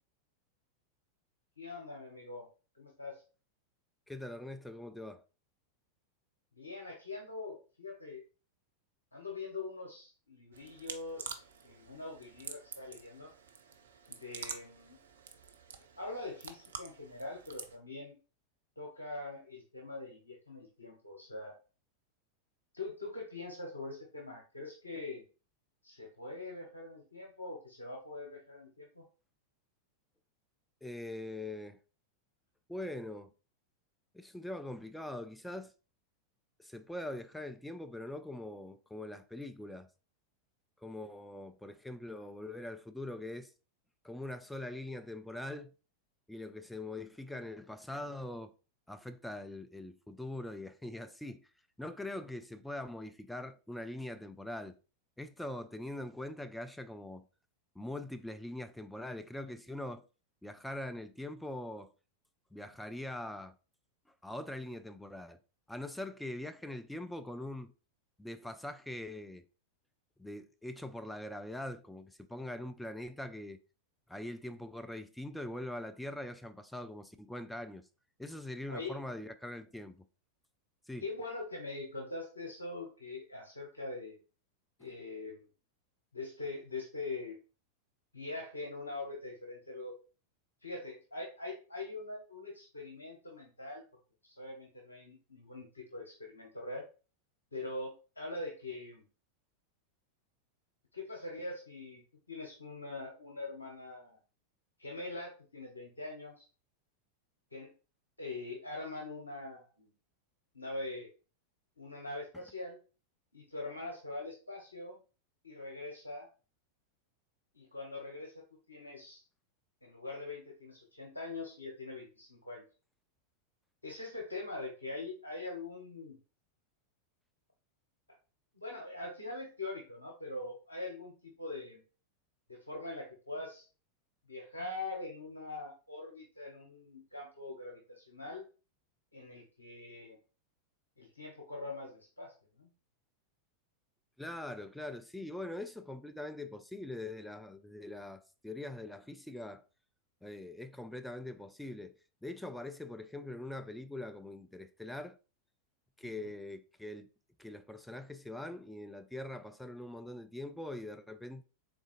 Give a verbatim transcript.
¿Qué onda, mi amigo? ¿Cómo estás? ¿Qué tal, Ernesto? ¿Cómo te va? Bien, aquí ando, fíjate, ando viendo unos librillos, eh, un audiolibro que estaba leyendo, de, habla de física en general, pero también toca el tema del viaje en el tiempo. O sea, ¿tú, tú qué piensas sobre ese tema? ¿Crees que se puede viajar en el tiempo o que se va a poder viajar en el tiempo? Eh, bueno, es un tema complicado. Quizás se pueda viajar el tiempo, pero no como, como en las películas. Como, por ejemplo, Volver al Futuro, que es como una sola línea temporal y lo que se modifica en el pasado afecta el, el futuro y, y así. No creo que se pueda modificar una línea temporal. Esto teniendo en cuenta que haya como múltiples líneas temporales. Creo que si uno viajara en el tiempo, viajaría a otra línea temporal. A no ser que viaje en el tiempo con un desfasaje de, hecho por la gravedad, como que se ponga en un planeta que ahí el tiempo corre distinto y vuelva a la Tierra y hayan pasado como cincuenta años. Eso sería una Oye, forma de viajar en el tiempo. qué Sí, bueno que me contaste eso que acerca de, eh, de este, de este viaje en una órbita diferente. Luego, fíjate, hay, hay, hay una- un experimento mental, porque pues, obviamente no hay ningún tipo de experimento real, pero habla de que, ¿qué pasaría si tú tienes una, una hermana gemela, tú tienes veinte años, que eh, arman una nave, una nave espacial y tu hermana se va al espacio y regresa, y cuando regresa tú tienes, en lugar de veinte tienes ochenta años y ella tiene veinticinco años. Es este tema de que hay, hay algún, bueno, al final es teórico, ¿no? Pero hay algún tipo de, de forma en la que puedas viajar en una órbita, en un campo gravitacional en el que el tiempo corra más despacio, ¿no? claro, claro, sí. Bueno, eso es completamente posible desde la- desde las teorías de la física. Eh, es completamente posible. De hecho, aparece, por ejemplo, en una película como Interestelar, que, que, el- que los personajes se van y en la Tierra pasaron un montón de tiempo y de repente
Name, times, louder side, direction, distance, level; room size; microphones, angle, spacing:
voice 1, 1.6-2.5 2.7-3.2 6.5-8.2 9.1-13.3 14.1-15.0 16.0-18.2 18.8-21.5 22.7-25.2 25.8-29.0 78.7-79.0 81.0-84.2 84.8-85.5 86.1-87.4 88.1-89.9 90.6-93.8 94.2-96.8 97.5-99.0 100.9-102.0 102.3-104.2 104.8-106.5 107.5-107.7 108.2-109.9 110.5-111.1 111.8-112.8 113.3-115.0 115.4-116.3 117.5-119.2 119.8-122.6 123.8-126.2 128.5-131.8 132.5-133.6 134.3-138.4 139.1-140.2 141.0-142.7, left 2 dB, 80° left, 0.8 m, -43 dB
voice 2, 4.1-5.2 30.8-31.8 32.7-33.3 34.1-35.7 36.6-39.9 40.8-43.5 44.0-45.7 46.3-48.5 48.9-51.5 51.8-54.8 55.2-57.3 57.8-60.0 60.4-61.9 62.5-63.5 64.2-65.4 65.7-67.7 68.2-69.4 70.2-73.6 74.1-77.9 78.2-80.1 80.9-81.1 144.2-149.6 150.2-155.2 156.0-157.1 157.4-161.4, left 1 dB, 5° left, 0.4 m, -43 dB
sound 1, 10.5-17.8, right 6 dB, 65° right, 0.5 m, -48 dB
3.8 x 3.6 x 2.4 m
figure-of-eight pair, 90°, 0 cm